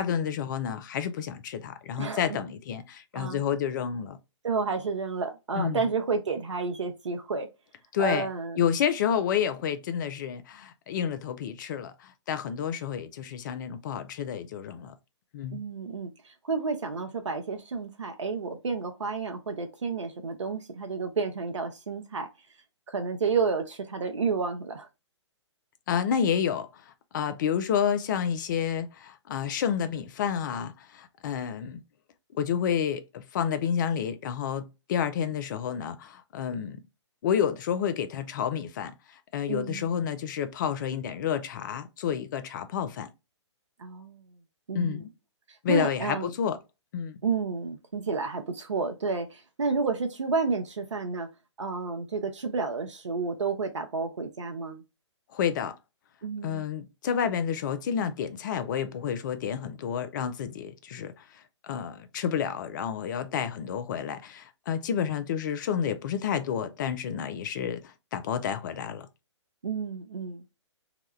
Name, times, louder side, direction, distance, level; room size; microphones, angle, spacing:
voice 1, 0.0-4.2 5.5-5.9 7.9-8.3 8.6-14.9 15.3-15.6 25.9-31.8 32.3-36.8 37.2-43.1 44.7-45.1 45.6-46.6 46.9-47.2 55.3-55.8 56.4-69.1, left 8 dB, 40° left, 0.5 m, -30 dB
voice 2, 2.0-2.4 3.1-3.4 4.4-7.5 8.0-8.6 15.5-22.3 22.9-24.9 39.5-39.9 43.8-44.2 44.7-45.0 45.7-46.3 47.2-51.3 51.6-54.8 56.2-56.6 69.6-70.5, right 4 dB, 80° right, 0.5 m, -31 dB
2.8 x 2.2 x 3.1 m
figure-of-eight pair, 130°, 15 cm